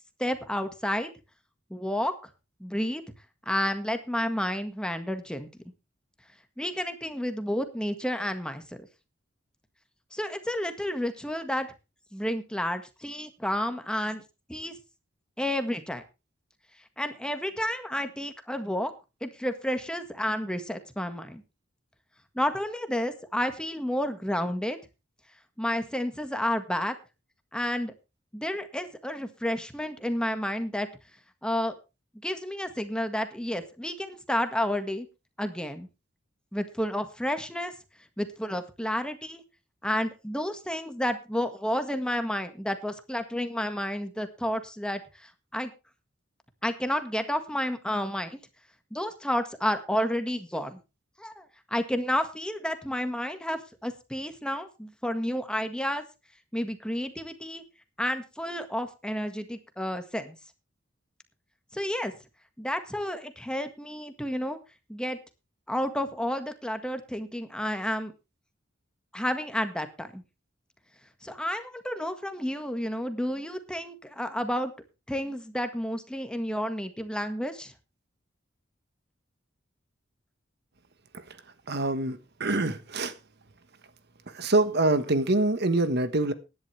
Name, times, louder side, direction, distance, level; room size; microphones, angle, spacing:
voice 1, 0.2-1.1 1.7-2.1 2.6-3.0 3.5-5.5 6.6-8.9 10.1-11.7 12.1-14.2 14.5-14.8 15.4-16.0 17.0-18.9 19.2-21.4 22.4-24.8 25.6-27.0 27.5-27.9 28.3-30.9 31.4-31.8 32.2-35.1 35.4-35.9 36.5-37.7 38.2-39.4 39.8-45.7 46.6-48.4 48.9-50.8 51.2-51.4 51.7-56.0 56.5-57.6 58.0-60.4 61.7-62.1 62.6-64.6 64.9-65.2 65.7-68.1 69.1-70.2 71.2-74.7 75.1-77.7, equal, 5° left, 1.6 m, -31 dB
voice 2, 81.7-83.1 84.3-86.3, right 2 dB, 60° right, 1.4 m, -25 dB
16.0 x 11.0 x 3.3 m
head